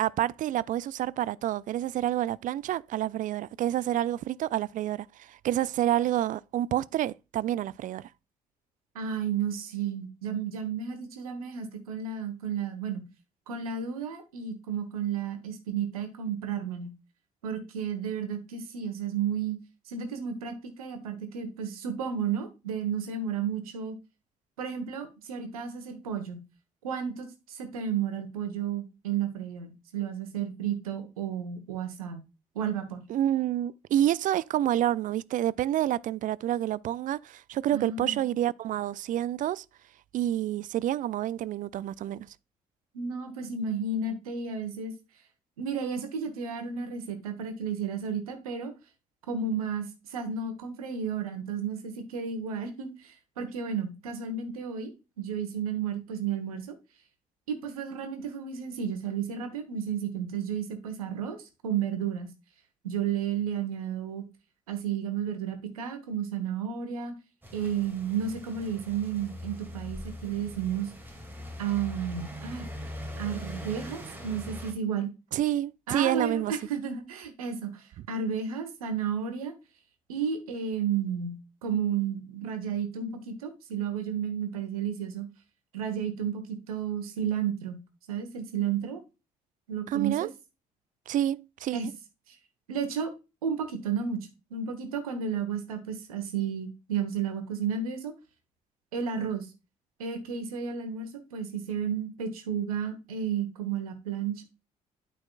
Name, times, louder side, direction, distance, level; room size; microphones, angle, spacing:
voice 1, 0.0-8.1 33.1-39.6 40.1-42.3 75.3-76.5 89.9-90.3 91.1-91.8, right 12 dB, 45° right, 0.4 m, -28 dB
voice 2, 8.9-13.1 13.5-16.9 17.4-19.6 19.9-23.9 24.6-26.4 26.8-32.2 32.5-33.0 37.7-38.2 42.9-44.9 45.6-48.7 49.3-56.8 57.5-62.3 62.8-64.2 64.7-67.1 67.5-70.9 71.6-72.7 73.2-75.1 75.9-79.5 80.1-85.2 85.7-87.8 88.1-89.0 89.7-90.3 91.7-91.9 92.3-92.4 92.7-93.1 93.4-98.1 98.9-99.5 100.0-104.4, right 7 dB, 80° right, 1.3 m, -32 dB
sound 1, 67.4-74.7, left 1 dB, 10° right, 2.4 m, -41 dB
12.5 x 4.2 x 2.4 m
figure-of-eight pair, 45°, 19 cm